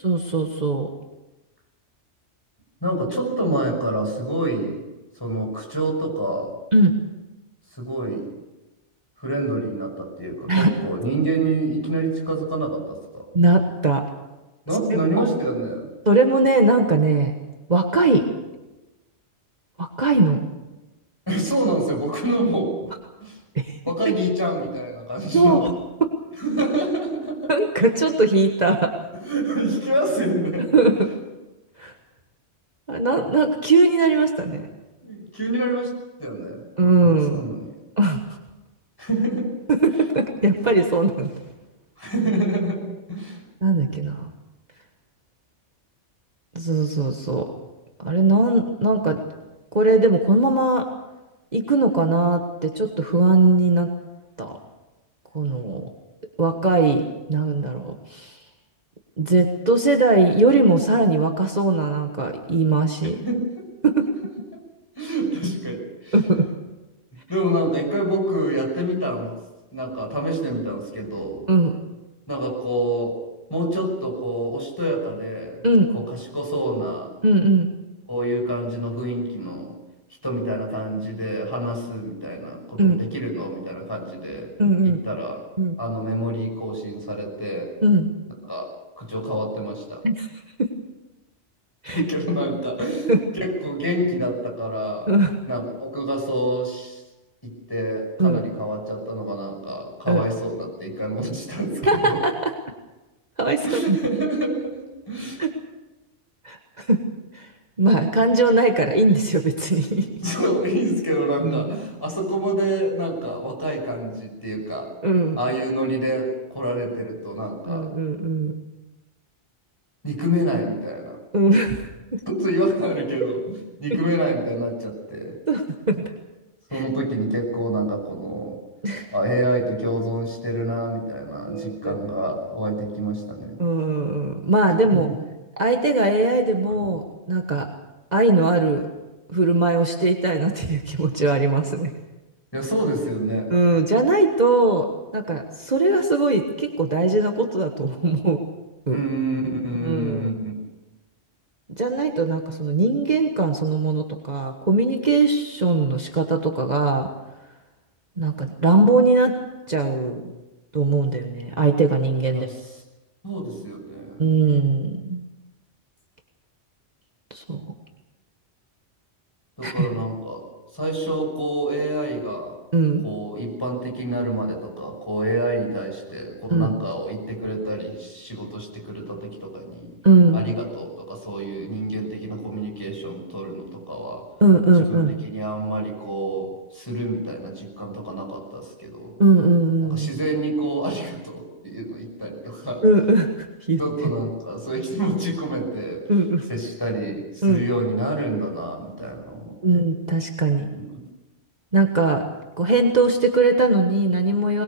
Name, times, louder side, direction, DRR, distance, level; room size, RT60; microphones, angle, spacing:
voice 1, 0.0-0.9 6.7-6.9 10.5-10.7 13.3-14.0 14.9-15.3 16.0-17.3 17.7-18.2 19.8-20.4 23.5-23.8 25.3-25.7 27.5-28.9 30.7-31.1 31.8-31.9 32.9-34.7 36.8-37.4 38.0-38.2 39.7-41.3 43.6-44.3 46.5-47.5 48.0-49.2 49.7-50.8 51.5-53.9 54.4-54.5 55.3-55.9 56.4-57.0 57.3-58.3 59.2-63.2 63.8-64.1 66.1-66.4 71.5-71.8 75.6-75.9 77.2-77.7 82.8-83.0 84.6-85.0 85.6-85.8 87.8-88.1 90.0-90.3 90.6-90.7 91.8-92.0 93.1-93.2 95.1-95.3 98.2-98.4 100.1-100.2 101.8-102.3 103.4-104.0 105.4-105.5 106.4-107.0 107.3-107.5 107.8-110.1 111.4-111.6 115.0-115.4 117.7-118.5 121.3-121.8 122.1-122.2 123.9-124.0 125.5-126.0 126.7-126.8 128.8-129.1 131.5-132.0 133.6-135.1 135.6-137.0 137.3-137.7 138.1-138.9 139.3-141.9 143.5-144.9 145.1-148.4 148.9-149.0 149.8-150.3 151.7-157.1 158.2-159.4 159.7-160.3 160.7-162.5 164.2-165.2 167.3-167.7 169.6-169.9 172.7-173.0 176.5-176.7 180.0-180.5 184.4-185.1 189.2-190.2 192.8-193.8 196.1-196.4 197.4-197.6 199.6-200.6 201.7-202.2 202.6-204.6, right 2 dB, 35° right, 3 dB, 1.6 m, -19 dB
voice 2, 2.8-4.8 5.2-6.5 7.8-8.3 9.2-13.3 14.7-15.9 21.3-22.7 23.2-23.4 23.8-25.7 26.4-27.5 29.2-31.1 35.0-35.9 36.2-36.6 37.3-37.7 39.0-39.5 42.0-43.4 63.2-63.7 64.5-64.6 65.0-66.2 67.3-69.3 69.7-71.5 72.3-73.2 73.5-75.6 75.9-77.1 78.1-79.7 80.2-84.5 84.8-85.4 85.8-87.8 88.5-90.0 91.9-95.1 95.5-97.0 97.4-102.2 103.6-104.8 105.1-105.4 110.1-114.9 115.4-117.9 120.0-121.2 122.3-125.4 126.7-128.6 129.1-133.6 134.9-135.1 142.5-143.6 148.9-150.6 162.3-162.5 163.2-164.2 169.6-170.5 170.7-172.6 173.0-179.9 180.3-184.3 184.8-189.1 189.9-192.8 193.8-196.0 196.5-199.8 200.6-201.0, right 1 dB, 20° left, 1 dB, 5.9 m, -27 dB
22.5 x 21.0 x 6.9 m, 1.1 s
omnidirectional pair, 1.2 m